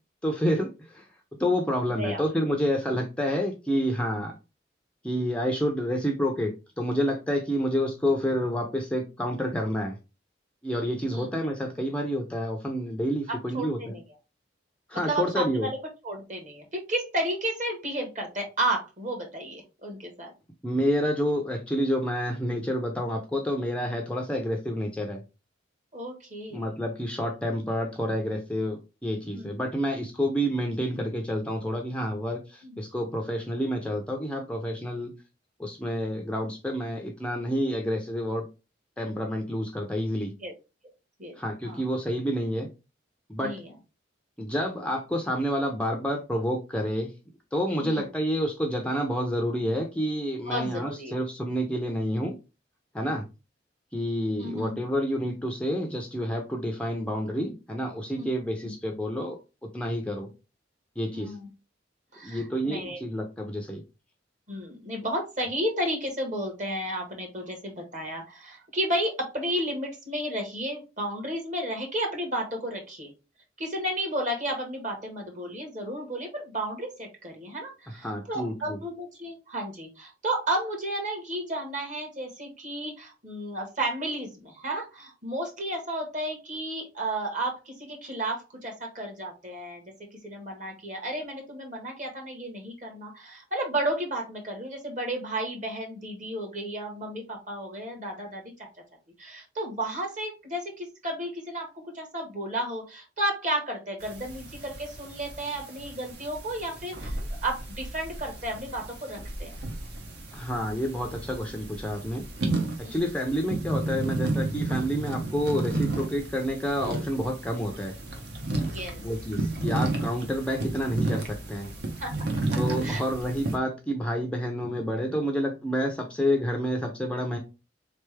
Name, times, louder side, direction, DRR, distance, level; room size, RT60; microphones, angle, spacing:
voice 1, 0.2-1.1 1.4-4.4 5.0-10.0 10.6-13.9 14.9-15.7 20.6-25.2 26.5-35.1 35.6-38.4 39.0-40.3 41.4-42.7 43.3-43.6 44.4-47.1 47.5-52.3 52.9-53.3 53.9-60.3 61.0-61.3 62.2-63.8 78.0-78.8 110.3-112.2 112.9-117.9 119.0-121.7 122.6-127.4, equal, 5° left, 1 dB, 0.5 m, -29 dB
voice 2, 13.3-14.0 14.9-15.8 16.0-20.3 25.9-26.7 29.2-29.5 32.6-32.8 40.4-40.5 41.2-41.4 41.6-41.8 43.4-43.7 47.8-48.0 50.5-51.2 54.4-54.8 58.2-58.3 61.1-61.5 62.1-63.0 64.5-73.1 73.6-89.8 90.2-98.5 99.2-109.5 112.8-113.0 118.6-119.0 122.0-122.1 122.8-123.0, right 1 dB, 40° right, 2 dB, 1.4 m, -32 dB
sound 1, 104.0-123.6, right 2 dB, 60° right, 0.9 m, -33 dB
3.7 x 3.3 x 3.2 m, 0.28 s
head